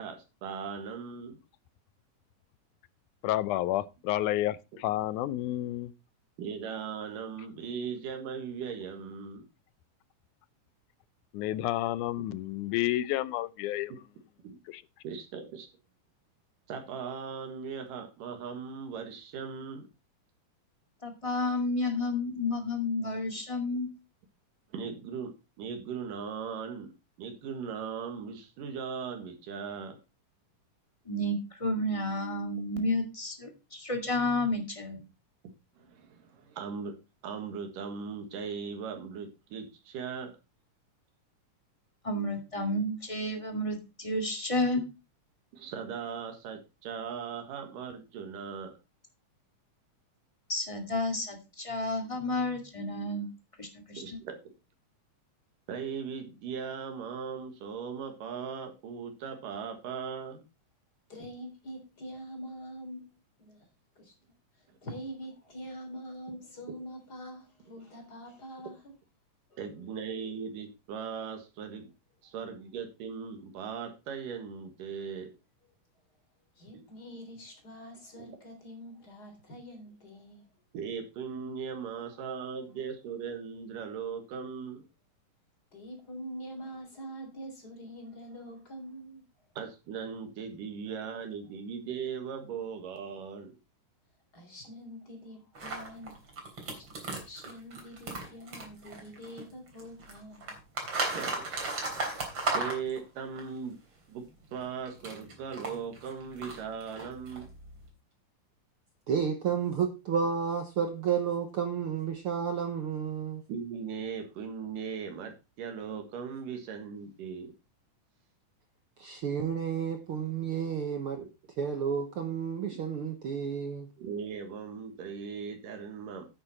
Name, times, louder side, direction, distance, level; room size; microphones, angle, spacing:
voice 1, 0.0-1.4 6.4-9.5 13.9-14.0 14.4-14.6 15.0-15.7 16.7-19.9 24.7-26.9 27.2-30.0 35.8-37.0 37.2-40.3 45.5-48.8 54.0-54.4 55.7-60.5 69.6-71.9 72.2-75.3 76.7-76.8 78.2-78.3 80.7-84.8 89.6-93.5 101.0-101.6 102.5-103.8 104.1-107.5 113.5-117.5 121.1-121.3 124.0-126.3, right 6 dB, 85° right, 3.2 m, -38 dB
voice 2, 3.2-5.9 11.3-13.9 14.7-14.8, left 14 dB, 80° left, 2.0 m, -30 dB
voice 3, 21.0-23.9 31.0-35.0 42.0-44.8 50.5-53.3 53.6-54.2, left 1 dB, 15° left, 1.5 m, -31 dB
voice 4, 61.1-63.7 64.0-64.1 64.5-68.9 69.5-70.2 76.6-80.5 85.7-89.3 94.3-96.2 96.6-96.9 97.1-100.5, equal, 30° left, 4.0 m, -45 dB
sound 1, 95.6-99.5 99.8-103.4 104.6-107.9, right 2 dB, 40° right, 4.0 m, -36 dB
voice 5, 109.1-113.4 119.0-121.2 121.6-123.9, right 7 dB, 60° right, 1.5 m, -31 dB
9.8 x 9.0 x 4.1 m
omnidirectional pair, 3.7 m